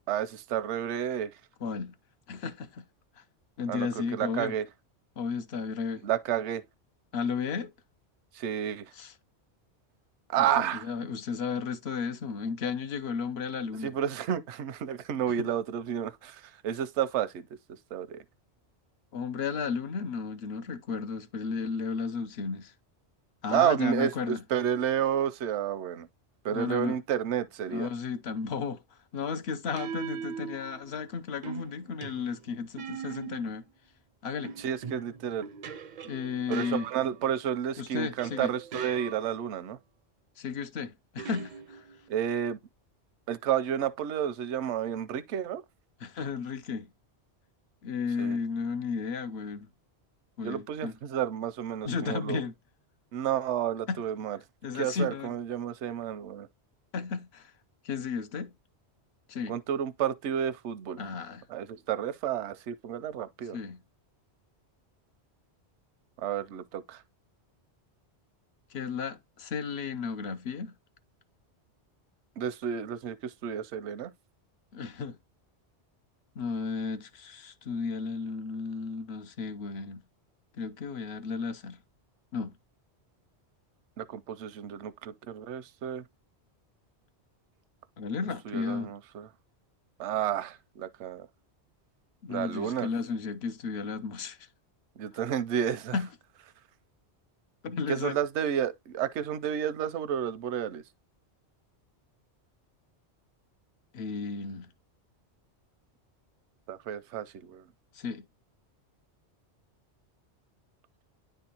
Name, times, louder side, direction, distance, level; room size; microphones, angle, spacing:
voice 1, 0.1-1.3 3.7-4.7 6.0-6.6 8.3-8.9 10.3-10.9 13.8-17.5 17.9-18.2 23.5-26.1 26.4-27.9 34.6-35.5 36.5-39.8 42.1-42.6 43.3-45.6 48.2-48.4 50.4-52.4 53.1-54.4 54.7-56.5 59.5-61.0 61.5-63.6 66.2-67.0 72.4-74.1 84.0-86.0 88.4-89.3 90.0-91.3 92.3-92.9 95.0-96.0 97.9-100.8 106.7-107.6, right 9 dB, 85° right, 0.9 m, -31 dB
voice 2, 1.6-1.9 2.3-2.8 3.6-4.6 5.2-6.1 7.1-7.7 9.0-9.1 10.4-14.0 19.1-22.7 23.4-24.4 26.5-27.0 27.7-28.8 29.1-33.6 34.2-34.5 36.0-36.9 37.8-38.5 40.4-41.8 46.0-46.9 47.8-49.7 50.4-51.0 51.8-52.5 53.9-54.0 54.6-55.3 56.9-57.5 57.8-58.5 59.3-59.5 61.0-61.5 63.5-63.8 68.7-70.7 74.7-75.2 76.4-80.0 80.6-81.8 82.3-82.5 88.0-88.9 92.2-94.4 95.9-96.1 97.6-98.2 103.9-104.7 107.9-108.2, left 5 dB, 70° left, 0.9 m, -34 dB
sound 1, 27.7-28.0 29.8-31.0 31.4-33.6 34.4-37.4 38.2-39.5 41.2-42.1, right 7 dB, 55° right, 0.5 m, -41 dB
10.0 x 3.4 x 2.8 m
omnidirectional pair, 1.1 m